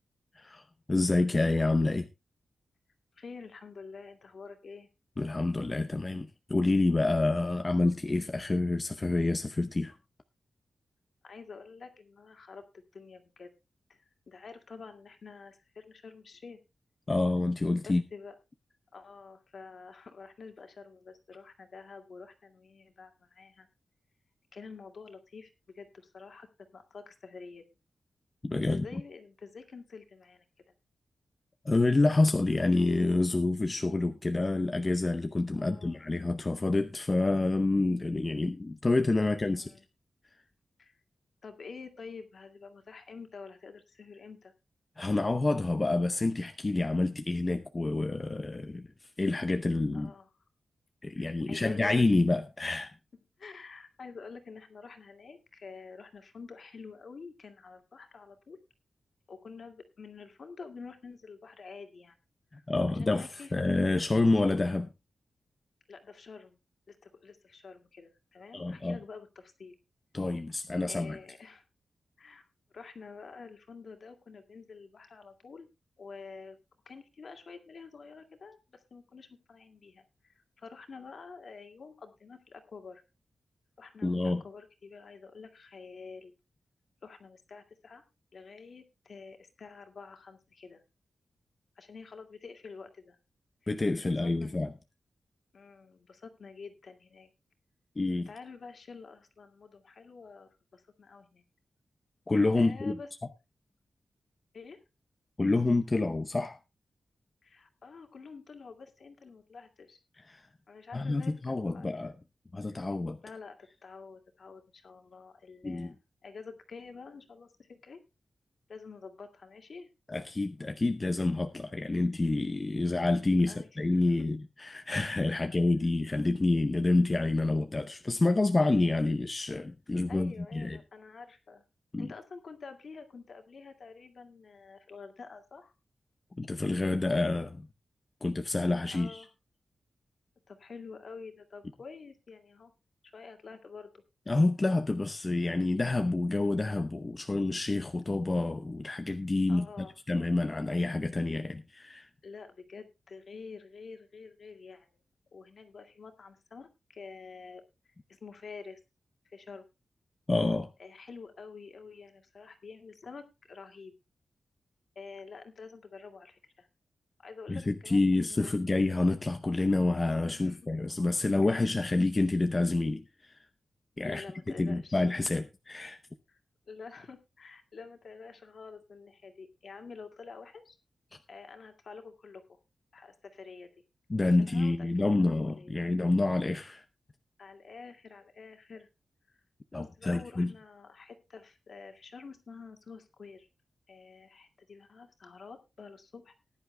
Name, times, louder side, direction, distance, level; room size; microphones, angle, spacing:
voice 1, 0.9-2.1 5.2-10.0 17.1-18.0 28.4-28.8 31.6-39.7 45.0-48.9 49.2-50.1 51.0-52.9 62.7-64.9 68.5-69.0 70.1-71.2 84.0-84.4 93.7-94.7 98.0-98.3 102.3-103.0 105.4-106.6 110.3-110.4 110.9-112.1 112.5-113.2 115.6-115.9 120.1-124.4 124.6-130.8 131.9-132.1 136.4-137.7 138.2-139.3 144.3-152.1 160.3-160.7 167.5-173.4 174.0-174.2 174.6-176.0 184.1-186.8 189.7-190.5, left 2 dB, 25° left, 0.7 m, -28 dB
voice 2, 3.2-4.9 11.2-13.5 13.9-16.6 17.8-18.4 18.9-23.7 24.5-27.7 28.7-30.5 35.6-36.0 39.2-39.8 40.8-41.0 41.4-44.5 49.9-50.3 51.2-51.9 53.4-58.6 59.3-62.2 62.9-63.5 63.8-63.9 65.9-66.6 66.9-69.8 70.9-71.6 72.2-72.5 72.7-75.7 76.0-76.6 76.9-83.0 83.8-86.3 87.0-88.0 88.3-90.8 91.8-93.2 93.6-94.5 95.5-97.3 98.3-101.4 102.6-103.1 104.5-104.8 107.4-110.0 110.7-112.1 112.7-112.8 113.2-115.9 116.2-118.0 118.7-119.9 123.5-123.8 125.3-125.5 130.1-131.6 132.0-135.7 138.9-139.3 140.5-142.7 143.0-144.0 149.5-149.9 152.2-155.0 155.3-157.6 158.1-158.8 159.3-159.7 160.8-163.9 165.0-166.7 167.2-168.5 170.3-170.7 171.4-171.6 174.0-175.0 176.3-176.4 176.7-180.8 181.3-182.6 182.9-183.7 184.4-185.7 187.4-188.9 189.3-189.4 189.8-193.5 193.9-196.3, left 4 dB, 55° left, 2.1 m, -48 dB
19.5 x 10.5 x 2.2 m
wide cardioid pair, 160°, 0 cm